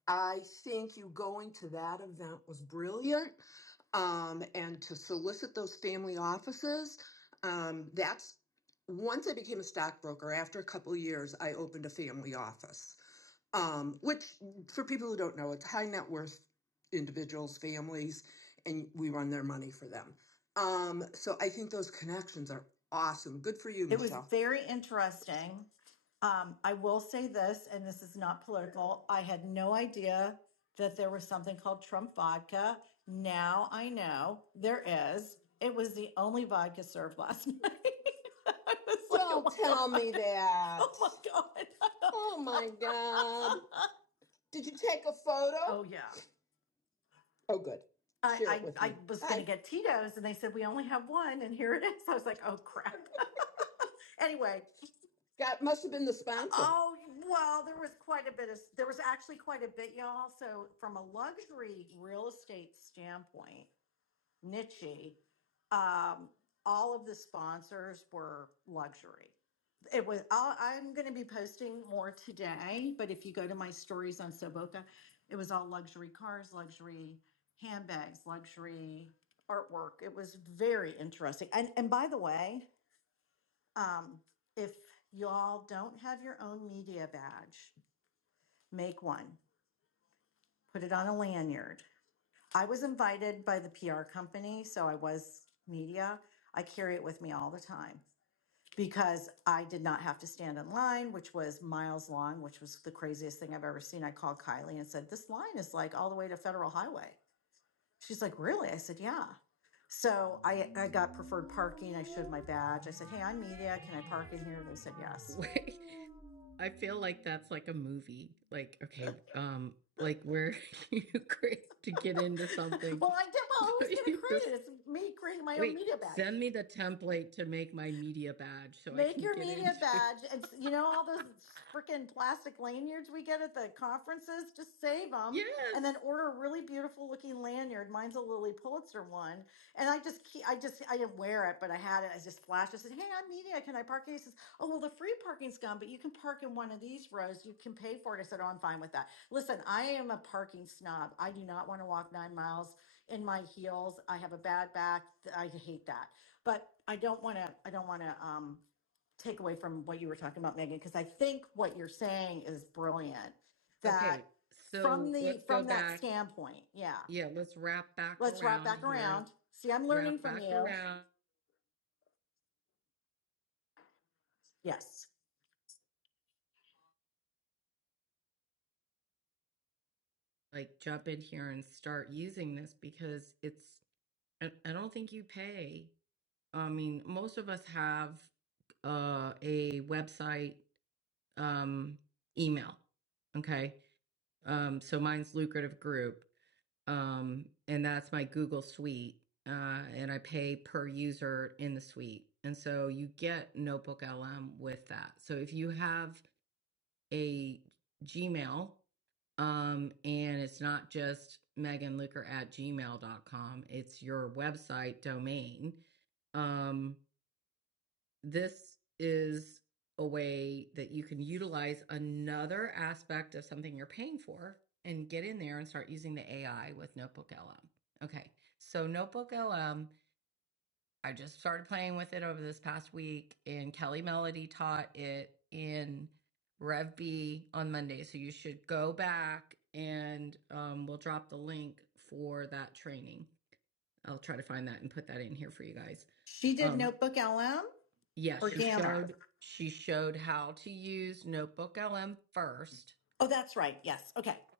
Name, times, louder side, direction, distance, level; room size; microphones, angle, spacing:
voice 1, 0.1-8.3 8.9-16.4 16.9-20.1 20.6-22.6 22.9-24.2 39.1-40.8 42.1-43.6 44.5-45.8 46.1-46.2 47.5-47.8 48.4-48.9 49.2-49.4 55.4-56.7, left 2 dB, 10° left, 0.9 m, -38 dB
voice 2, 23.9-25.6 26.2-30.4 30.8-32.8 33.1-35.3 35.6-38.2 38.5-39.8 40.8-42.1 42.5-43.9 45.7-46.1 48.2-53.9 54.2-54.9 56.3-62.7 63.0-63.6 64.4-65.1 65.7-66.3 66.6-69.2 69.8-77.2 77.6-79.1 79.5-82.6 83.8-84.2 84.6-84.7 85.1-87.7 88.7-89.4 90.7-91.8 92.5-95.3 95.7-96.2 96.5-98.0 98.8-107.1 108.0-109.4 109.9-115.4 119.0-119.4 120.0-120.1 121.9-122.0 122.4-124.6 124.9-126.2 128.9-131.3 131.7-135.4 135.7-152.7 153.1-156.1 156.5-158.6 159.2-163.3 163.8-164.2 164.8-167.1 168.2-169.3 169.6-170.7 174.6-175.0 246.3-247.7 248.4-249.0 253.2-254.4, left 8 dB, 45° left, 1.0 m, -37 dB
sound 1, 110.0-118.8, right 1 dB, 10° right, 5.6 m, -52 dB
voice 3, 115.3-116.1 116.6-119.7 120.0-123.0 123.6-124.4 125.6-125.7 126.2-129.7 131.6-131.7 135.3-135.8 163.8-164.2 164.7-166.0 167.1-169.2 169.9-171.0 180.5-183.5 184.4-185.9 186.5-188.2 188.8-190.5 191.4-192.0 192.4-192.8 193.3-193.7 194.4-196.2 196.9-199.1 199.5-206.2 207.1-207.6 208.0-208.7 209.4-215.7 216.3-217.0 218.2-219.6 220.0-224.5 224.8-227.6 228.0-228.3 228.6-229.9 231.0-236.1 236.6-239.4 239.7-241.7 242.1-243.3 244.0-246.0 246.6-246.9 248.2-249.1 249.4-252.8, right 6 dB, 35° right, 0.9 m, -39 dB
18.5 x 7.2 x 5.4 m
cardioid pair, 90°, 30 cm